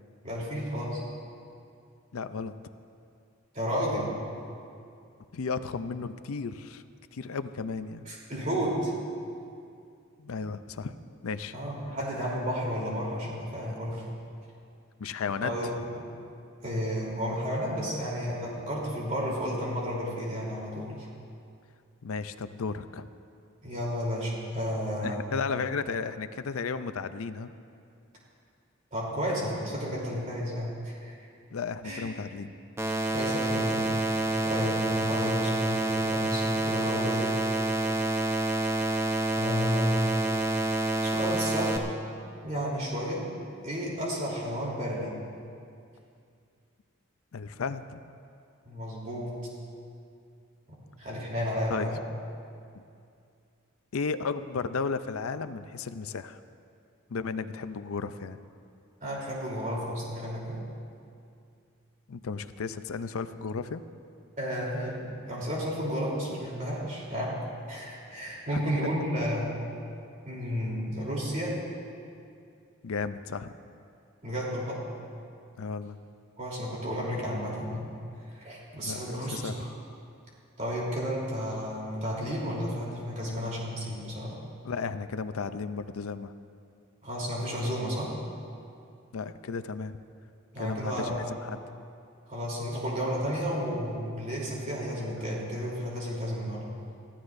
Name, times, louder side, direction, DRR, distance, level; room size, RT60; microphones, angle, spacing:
voice 1, 0.2-1.0 3.5-4.1 8.1-8.9 11.5-14.0 15.4-15.8 16.6-21.1 23.6-25.2 28.9-31.1 31.8-32.1 33.1-37.3 39.4-40.1 41.0-41.8 42.4-43.2 43.6-45.1 48.7-49.3 51.0-52.0 59.0-60.6 64.4-67.4 67.7-69.6 70.2-71.6 74.2-74.8 76.4-77.9 78.3-79.7 80.6-84.4 87.0-88.1 90.5-91.2 92.3-96.7, equal, 35° right, -4 dB, 3.4 m, -32 dB
voice 2, 2.1-2.5 5.3-6.8 7.1-8.0 10.2-10.9 11.2-11.6 15.0-15.8 22.0-23.1 25.0-27.5 31.5-32.5 47.3-48.0 51.7-51.9 53.9-56.4 57.1-58.4 62.1-63.8 68.5-68.7 72.8-73.5 75.6-76.0 78.8-79.6 84.6-86.3 89.1-89.9 90.6-91.6, left 5 dB, 80° left, 11 dB, 0.5 m, -34 dB
sound 1, 32.8-41.8, right 2 dB, 10° right, 0.7 m, -28 dB
22.5 x 15.0 x 2.6 m, 2.4 s
head